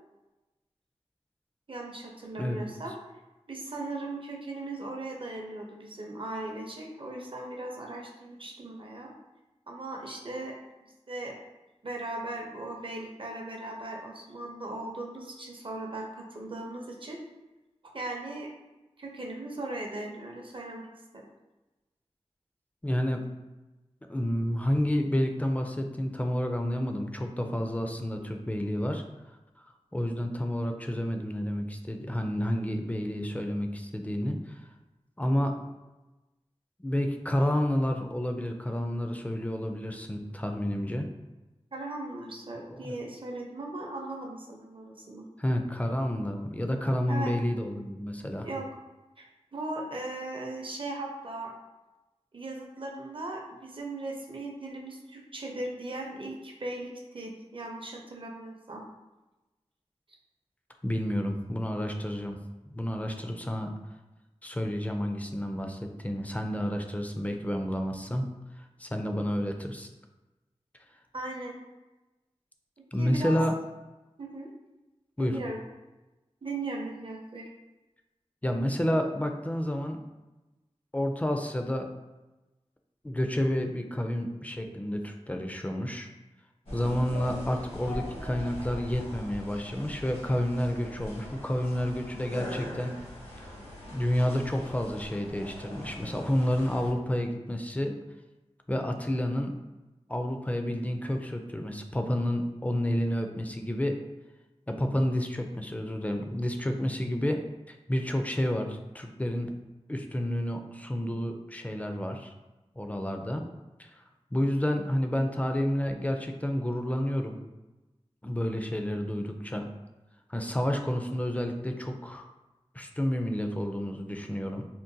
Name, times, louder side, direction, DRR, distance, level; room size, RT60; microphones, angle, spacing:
voice 1, 1.7-2.9 3.5-9.1 9.7-10.6 11.1-11.4 11.8-17.2 17.8-18.5 19.0-21.3 41.7-45.3 47.1-47.4 48.4-48.7 49.2-49.3 49.5-51.5 52.3-58.8 71.1-71.6 73.0-73.4 74.2-74.5 75.2-75.6 76.4-77.5, right 2 dB, 50° right, 0 dB, 0.6 m, -38 dB
voice 2, 22.8-23.2 24.1-29.0 29.6-29.7 29.9-34.6 35.2-35.5 36.8-41.1 42.8-42.9 45.4-48.5 60.8-62.4 62.7-63.7 64.4-68.3 68.6-69.9 72.9-73.5 75.2-75.4 78.4-80.0 80.9-81.9 83.0-86.1 86.7-92.9 93.9-98.0 98.7-99.5 100.1-104.0 104.7-107.4 107.7-109.5 109.9-112.3 112.8-113.5 113.8-114.0 114.3-117.4 118.2-119.7 120.3-122.3 122.7-124.6, equal, 15° left, 4 dB, 0.3 m, -30 dB
sound 1, 86.7-96.9, left 1 dB, 80° left, 1.1 m, -41 dB
3.7 x 2.2 x 2.6 m, 1.1 s
wide cardioid pair, 50°, 11 cm